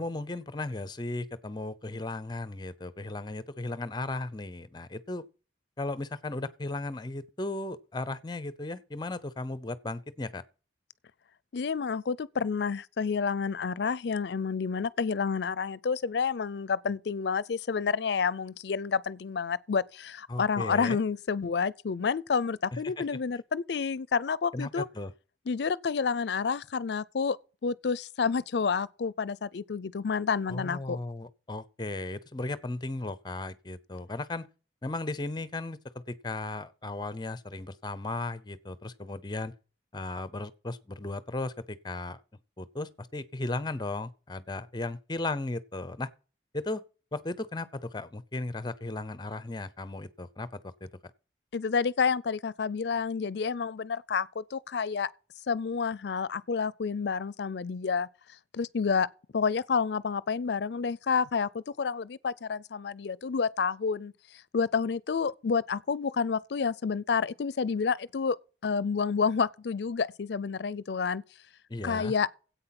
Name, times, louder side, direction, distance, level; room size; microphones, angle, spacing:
voice 1, 0.0-5.2 5.8-10.4 20.3-21.0 22.7-23.0 24.5-25.1 30.5-34.5 34.8-39.5 39.9-42.2 42.6-46.1 46.5-46.8 47.1-50.9 71.7-72.1, left 2 dB, 25° left, 0.6 m, -36 dB
voice 2, 11.5-24.9 25.5-27.4 27.6-31.0 51.5-55.1 55.5-58.1 58.5-59.1 59.3-64.1 64.5-68.4 68.6-71.2 71.8-72.3, left 5 dB, 65° left, 0.5 m, -29 dB
9.8 x 8.4 x 5.9 m
head